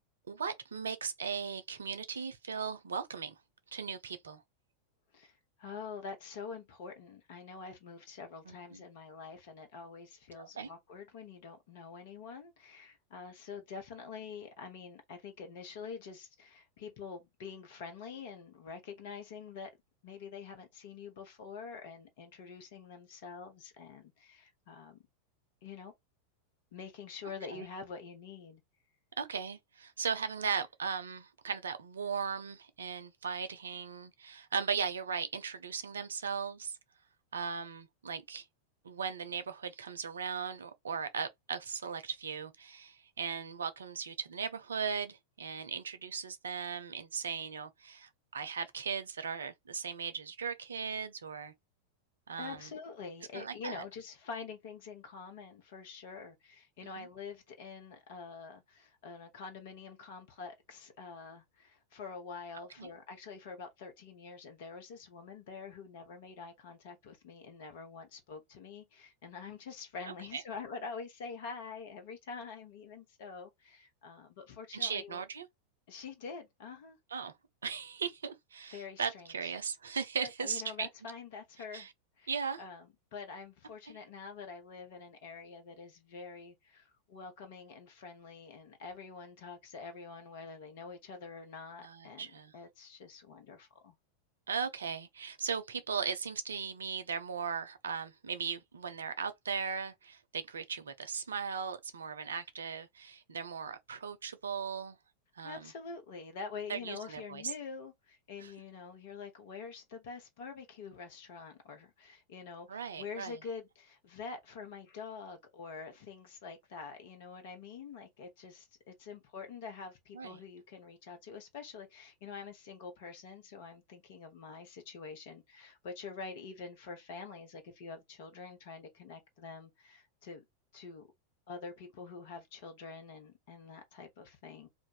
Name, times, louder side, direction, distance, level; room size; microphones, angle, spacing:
voice 1, 0.3-3.4 3.7-4.4 8.5-8.8 10.4-10.7 27.5-27.6 29.2-36.8 37.3-38.5 38.8-51.5 52.3-52.7 53.3-53.8 57.0-57.1 62.8-62.9 70.1-70.4 74.7-75.5 77.1-77.3 77.6-80.9 81.7-81.9 82.3-82.6 83.9-84.0 91.8-92.5 94.5-105.0 105.4-105.7 106.7-107.4 108.4-108.5 112.7-113.3 120.1-120.4, right 6 dB, 70° right, 0.5 m, -38 dB
voice 2, 5.1-19.7 20.0-25.0 25.6-25.9 26.7-28.6 52.4-75.2 75.9-77.0 78.7-79.5 80.2-81.9 82.2-82.3 82.6-93.9 105.4-130.4 130.7-131.1 131.5-134.7, left 5 dB, 50° left, 1.2 m, -46 dB
2.5 x 2.5 x 3.9 m
figure-of-eight pair, 90°, 0 cm